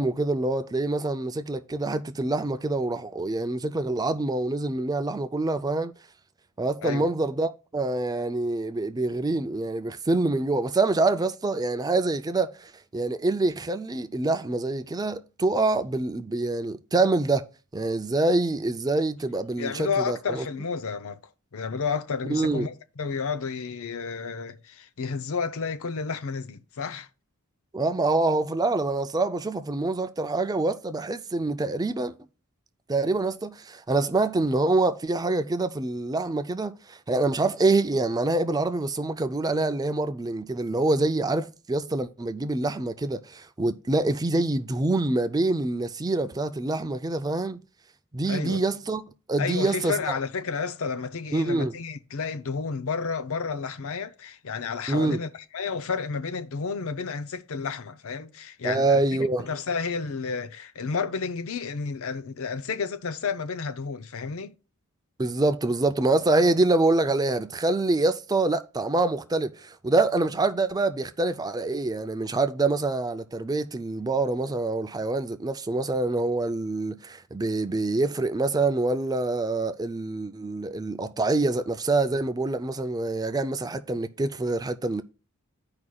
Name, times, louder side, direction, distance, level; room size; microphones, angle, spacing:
voice 1, 0.0-5.9 6.6-20.5 22.3-22.7 27.7-32.1 32.9-47.6 48.1-49.0 49.3-50.2 51.3-51.7 54.9-55.2 58.6-59.5 65.2-85.0, right 2 dB, 15° right, 0.4 m, -26 dB
voice 2, 19.6-21.2 21.5-27.1 48.2-48.6 49.4-59.0 59.4-64.6, left 5 dB, 65° left, 0.6 m, -31 dB
14.0 x 4.8 x 2.3 m
head